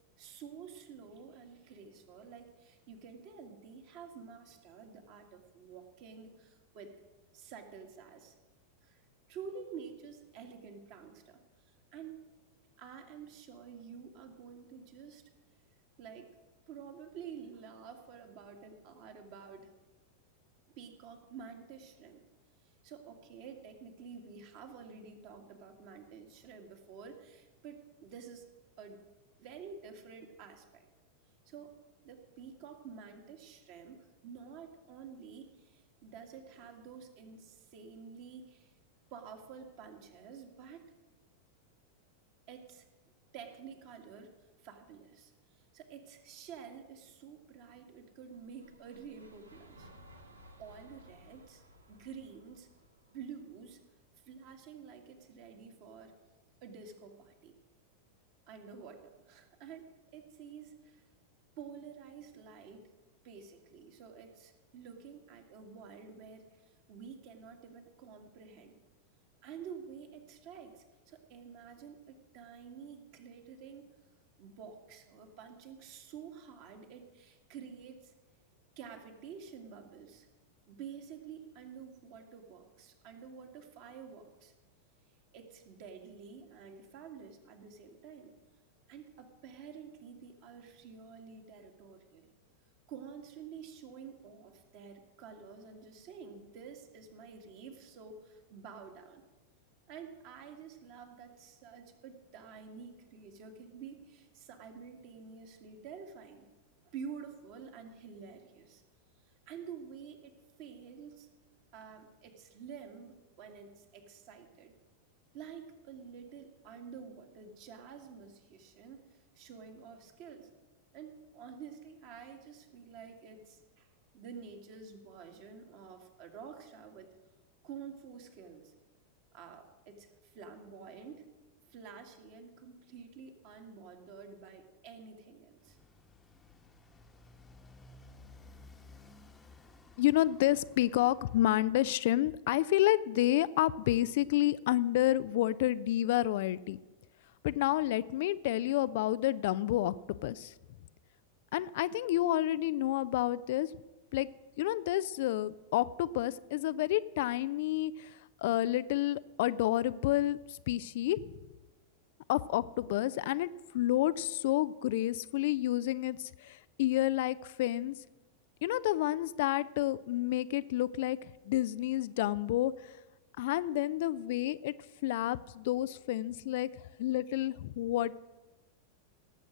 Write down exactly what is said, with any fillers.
So slow and graceful, like you can tell they have mastered the art of walking with subtle sass. Truly nature's elegant prankster. And I am sure you are going to just like probably laugh for about an hour about peacock mantis shrimp. So, okay, technically we have already talked about mantis shrimp before, but this is a very different aspect. So, the peacock mantis shrimp, not only does it have those insanely powerful punches, but it's technicolor fabulous. So its shell is so bright it could make a rainbow blush. All reds, greens, blues, flashing like it's ready for a disco party underwater. And it sees polarized light basically. So it's looking at a world where we cannot even comprehend. And the way it strikes. So imagine a tiny glittering boxer punching so hard it creates cavitation bubbles. Basically underwater works, underwater fireworks. It's deadly and fabulous at the same time. And apparently they are really territorial, constantly showing off their colors and just saying, this is my reef, so bow down. And I just love that such a tiny creature can be simultaneously terrifying, beautiful, and hilarious. And the way it fails um, its limb when it's excited, like a little underwater jazz musician showing off skills. And honestly, I just feel like it's the nature's version of a rock star with kung fu skills. Uh, it's flamboyant, flashy, and completely unbothered by anything else. You know, this peacock mantis shrimp, I feel like they are basically underwater diva royalty. But now let me tell you about the Dumbo octopus. And I think you already know about this. Like, you know, this uh, octopus is a very tiny uh, little adorable species of octopus, and it floats so gracefully using its ear like fins, you know, the ones that uh, make it look like Disney's Dumbo. And then the way it flaps those fins like little what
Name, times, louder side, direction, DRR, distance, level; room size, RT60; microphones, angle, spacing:
voice 1, 0.2-7.0 7.3-8.3 8.8-9.0 9.3-12.2 12.8-15.2 16.0-16.3 16.7-19.7 20.8-22.2 22.6-28.5 28.8-29.0 29.4-30.9 31.5-31.7 32.0-38.7 39.1-40.8 42.5-42.8 43.3-44.3 44.6-49.9 50.6-51.6 51.9-52.7 53.1-53.8 54.2-56.1 56.6-57.5 58.5-59.9 60.1-61.0 61.6-62.9 63.2-68.7 69.4-73.9 74.4-78.1 78.8-80.3 80.7-84.5 85.3-88.3 88.9-92.3 92.9-99.2 99.9-106.5 106.8-108.8 109.2-110.3 110.6-111.3 111.7-114.7 115.3-120.5 120.9-127.1 127.6-128.7 129.3-131.2 131.7-135.8, right 6 dB, 45° right, 4 dB, 2.1 m, -49 dB
sound 1, 48.2-54.4, equal, 80° right, 1.2 m, -59 dB
Motorcycle, 135.5-141.5, left 2 dB, 15° left, 1.1 m, -57 dB
voice 2, 140.0-146.8 147.4-149.9 150.2-150.5 151.5-153.7 154.1-154.3 154.6-161.2 162.3-168.0 168.6-172.9 173.4-174.7 175.0-176.7 177.0-178.1, left 14 dB, 55° left, 17 dB, 0.3 m, -30 dB
18.0 x 7.7 x 6.2 m, 1.2 s
figure-of-eight pair, 90°, 0 cm